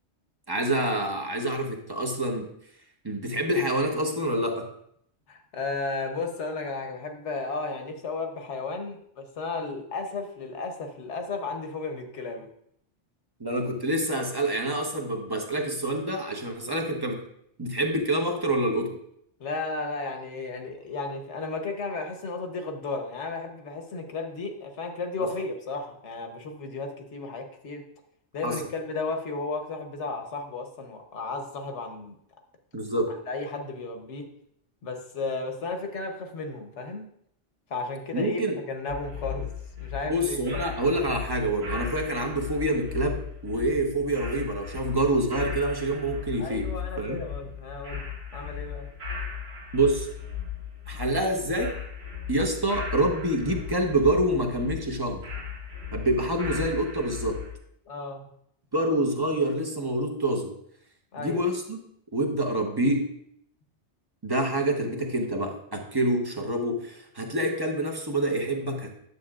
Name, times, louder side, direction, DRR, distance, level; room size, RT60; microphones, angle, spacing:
voice 1, 0.5-2.5 3.0-4.7 13.4-17.2 17.6-19.0 25.2-25.3 28.4-28.6 32.7-33.1 38.1-38.6 40.0-47.2 49.7-50.1 50.9-51.7 52.3-55.3 55.9-57.4 58.7-60.5 61.2-61.8 62.1-63.1 64.2-68.9, right 1 dB, 20° right, 2 dB, 0.9 m, -27 dB
voice 2, 5.3-12.5 19.4-27.9 28.3-32.2 33.3-34.3 34.8-37.1 37.7-38.4 38.7-39.5 39.8-40.4 46.4-48.1 48.3-48.9 57.8-58.3 61.1-61.4, left 3 dB, 75° left, 5 dB, 1.2 m, -34 dB
sound 1, 38.9-57.6, left 7 dB, 65° right, 1.3 m, -37 dB
9.6 x 7.4 x 2.4 m, 0.70 s
omnidirectional pair, 1.2 m